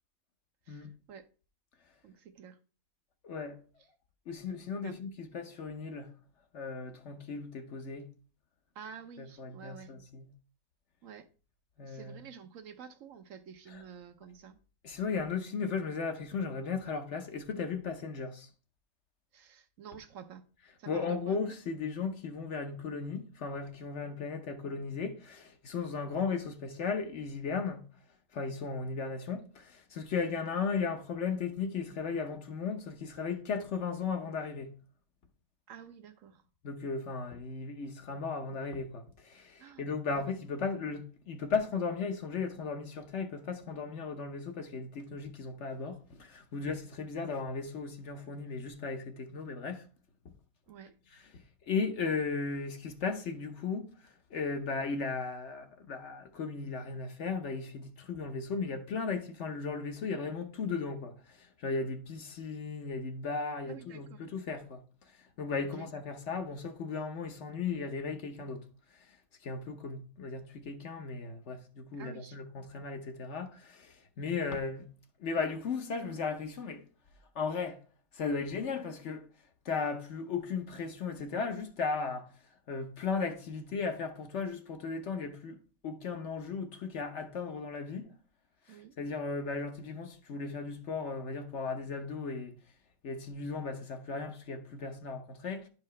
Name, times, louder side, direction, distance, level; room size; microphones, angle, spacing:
voice 1, 0.7-1.2 2.0-2.6 4.8-5.0 8.7-9.9 11.0-11.3 11.8-14.6 19.3-20.4 20.8-21.4 35.7-36.4 39.6-40.3 50.7-51.0 63.7-64.2 65.6-65.9 72.0-72.4 88.7-89.0, right 7 dB, 75° right, 1.1 m, -50 dB
voice 2, 3.2-3.6 4.3-6.1 6.5-8.1 9.2-10.3 11.8-12.2 13.7-13.8 14.8-18.5 20.9-27.9 28.3-34.7 36.6-49.9 50.2-50.3 51.1-68.7 68.9-74.9 75.2-76.9 77.3-77.8 78.1-79.3 79.6-82.3 82.7-88.1 88.7-92.6 93.0-95.7, left 4 dB, 60° left, 1.1 m, -36 dB
10.5 x 4.7 x 3.2 m
omnidirectional pair, 1.4 m